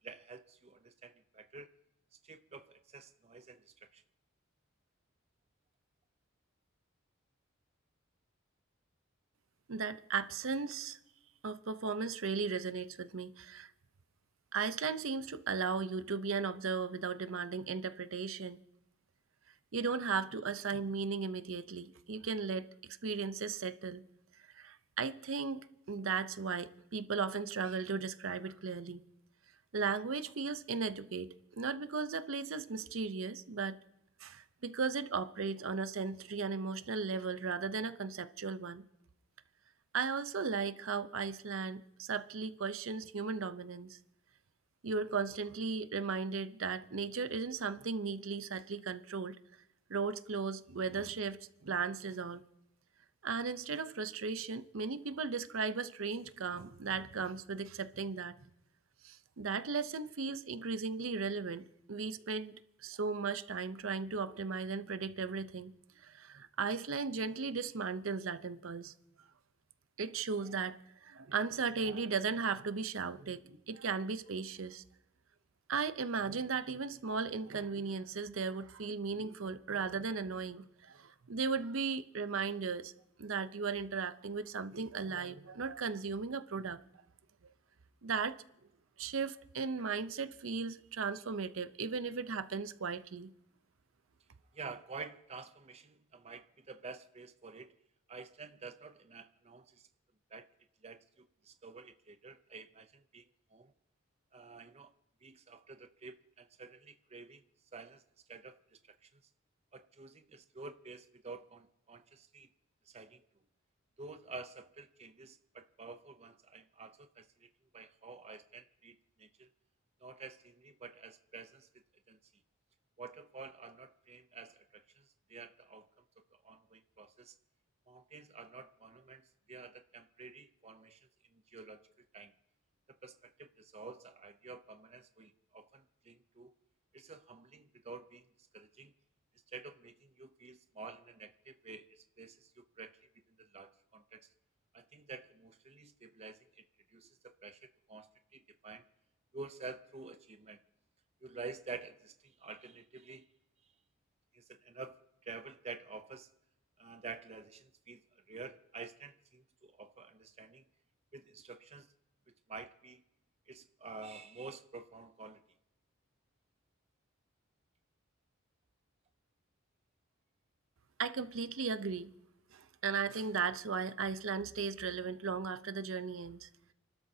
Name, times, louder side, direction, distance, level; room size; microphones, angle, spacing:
voice 1, 0.0-1.7 2.2-4.0 94.5-97.7 98.1-99.9 100.3-100.5 100.8-103.2 103.5-103.7 104.3-104.9 105.2-107.4 107.7-108.0 108.3-109.2 109.7-112.5 112.9-113.2 114.0-117.5 117.7-119.5 120.0-121.7 122.1-122.2 123.0-125.9 126.4-127.3 127.9-131.8 132.1-132.3 133.0-136.5 136.9-138.2 138.5-138.9 139.5-143.0 143.4-144.3 144.7-147.6 147.9-148.8 149.3-150.6 151.2-153.3 154.3-156.3 156.8-160.7 161.1-161.9 162.5-163.0 163.5-165.4, right 4 dB, 30° right, 0.6 m, -50 dB
voice 2, 9.7-11.0 11.4-13.7 14.5-18.6 19.7-24.0 24.5-29.0 29.7-33.8 34.2-38.8 39.9-44.0 44.8-49.4 49.9-52.4 53.2-58.4 59.0-65.7 66.0-68.9 70.0-74.8 75.7-82.9 83.2-86.8 88.0-88.4 89.0-93.3 171.0-172.1 172.5-176.5, right 5 dB, 85° right, 0.7 m, -36 dB
29.5 x 12.5 x 2.8 m
head